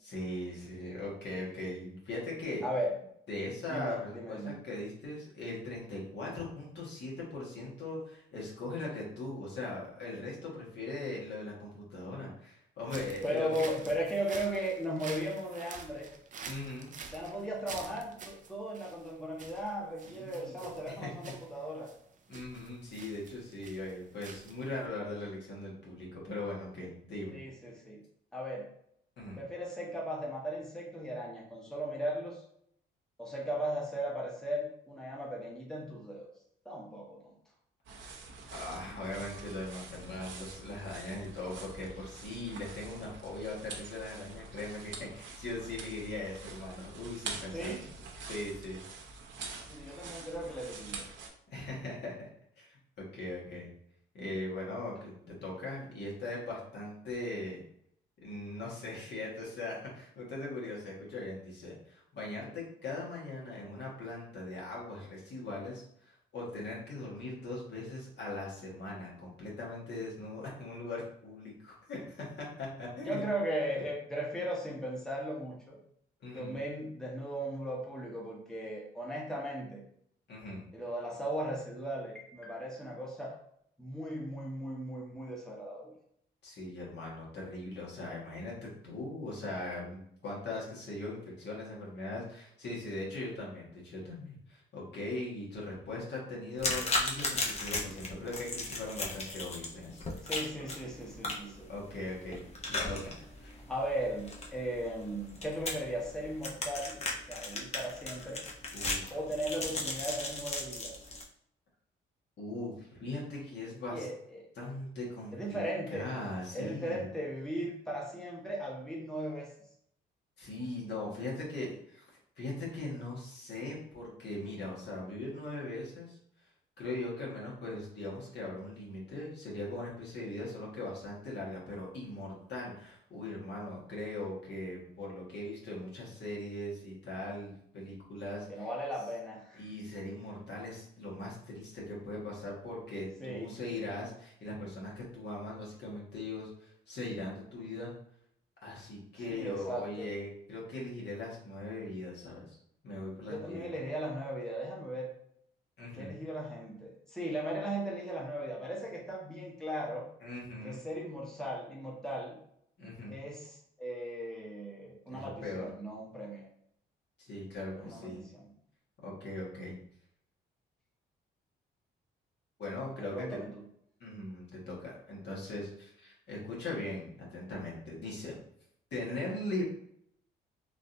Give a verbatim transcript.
Sí, sí, ok, ok. Fíjate que A ver, de esa dime, dime, respuesta dime. que diste, el treinta y cuatro punto siete por ciento escoge la que tú, o sea, el resto prefiere lo de la computadora. Hombre, lo que... Pero, pero es que yo creo que nos moríamos de hambre. Ujú, Ya no podías trabajar, to- todo en la contemporaneidad requiere, o sea, los teléfonos son computadoras. ujú, sí, de hecho sí, oye, pues muy raro hablar de la elección del público, pero bueno, ok, dime. Sí, sí, sí. A ver, Ujú. ¿prefieres ser capaz de matar insectos y arañas con solo mirarlos o ser capaz de hacer aparecer una llama pequeñita en tus dedos? Está un poco tonto. Ah, obviamente lo de matar la- los- las arañas y todo, porque de por sí les tengo una fobia terrible a las arañas, créeme que sí o sí elegiría eso, hermano. Uy, sin pensarlo. ¿Sí? Sí, sí. Sí, yo también creo que le diría. Ok, ok. Eh, bueno, que te toca, y esta es bastante, no sé, fíjate, o sea, bastante curiosa, escucha bien, dice, bañarte cada mañana en una planta de aguas residuales o tener que dormir dos veces a la semana completamente desnudo en un lugar público. Yo creo que eh, prefiero, sin pensarlo mucho, Ujú, dormir desnudo en un lugar público porque honestamente, ujú. y lo de las aguas residuales me parece una cosa muy, muy, muy, muy, muy desagradable. Sí, hermano, terrible. O sea, imagínate tú, o sea, mm, cuántas, qué sé yo, infecciones, enfermedades. Sí, sí, de hecho yo también, de hecho yo también. Ok, y tu respuesta ha tenido un sesenta y cinco por ciento. Creo que aquí sí fueron bastante obvios en esta. Sí, sí, sí, sí, sí, sí, sí. Ok, ok, te toca. A ver, eh, ¿qué tú preferirías? ¿Ser inmortal, o sea, vivir para siempre, Uf, o tener la oportunidad de tener nueve vidas? uf, fíjate que es Oye, eh, bastante es diferente. complicada, Es sí. diferente vivir para siempre a vivir nueve veces. Sí, no, fíjate que, fíjate que no sé, porque mira, o sea, vivir nueve veces, creo yo que al menos, pues, digamos que habrá un límite, sería como una especie de vida, solo que bastante larga, pero inmortal. Uy, hermano, creo que por lo que he visto en muchas series y tal, películas, Que no vale la s- pena. y ser inmortal es lo más triste que puede pasar porque tú Sí, seguirás y las personas que tú amas, básicamente ellos seguirán de tu vida. Así sí, que, exacto. oye, creo que elegiré las nueve vidas, ¿sabes? Me voy por las Yo también nueve. elegiría las nueve vidas. Déjame ver qué Ujú, eligió la gente. Sí, la mayoría de la gente elige las nueve vidas. Parece que está bien claro que ujú, ser inmortal, inmortal ujú. es eh, una Es lo peor. maldición, no un premio. Sí, claro Es que una sí. maldición. Ok, ok. Bueno, creo que te, Pregúntame tú. ujú, te toca. Entonces, escucha bien, atentamente. Dice, tener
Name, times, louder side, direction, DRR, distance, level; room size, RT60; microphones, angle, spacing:
voice 1, 0.0-2.6 3.3-13.5 16.4-16.9 20.0-20.6 20.8-21.3 22.3-27.4 29.2-29.4 38.5-47.8 48.2-48.8 51.5-52.3 52.6-53.7 54.1-57.6 58.2-73.2 73.7-73.8 76.2-76.6 80.3-80.6 86.4-100.4 101.7-103.6 108.2-108.3 108.7-109.2 112.4-114.1 114.5-115.6 115.9-117.0 120.4-122.0 122.4-126.2 126.8-138.7 139.5-147.9 148.6-152.6 152.8-153.7 155.8-156.1 160.2-160.8 162.8-163.2 165.1-165.7 167.2-168.2 169.0-169.7 172.6-173.4 174.0-178.3 178.9-179.6, left 2 dB, 60° left, -4 dB, 1.5 m, -40 dB
voice 2, 2.6-2.9 3.7-4.6 13.2-16.1 17.1-21.9 27.3-28.0 28.3-28.7 29.4-32.4 33.2-36.3 36.6-37.3 47.5-47.8 49.7-51.0 73.0-75.8 76.3-79.8 80.7-83.3 83.8-85.9 100.2-101.7 103.7-107.0 107.3-108.4 109.1-110.9 113.9-114.5 115.3-116.1 116.5-119.5 138.5-139.7 143.2-143.6 149.2-150.1 153.3-155.1 155.9-160.1 160.6-162.4 163.1-166.4 167.8-168.5 173.0-173.6, equal, 5° left, -3 dB, 0.9 m, -37 dB
sound 1, 12.8-24.9, right 5 dB, 40° right, 0.5 m, -48 dB
sound 2, 37.8-51.3, right 3 dB, 70° right, 0.8 m, -46 dB
sound 3, 96.6-111.2, left 2 dB, 35° left, 0.8 m, -37 dB
3.8 x 2.5 x 2.6 m, 0.68 s
cardioid pair, 90°, 20 cm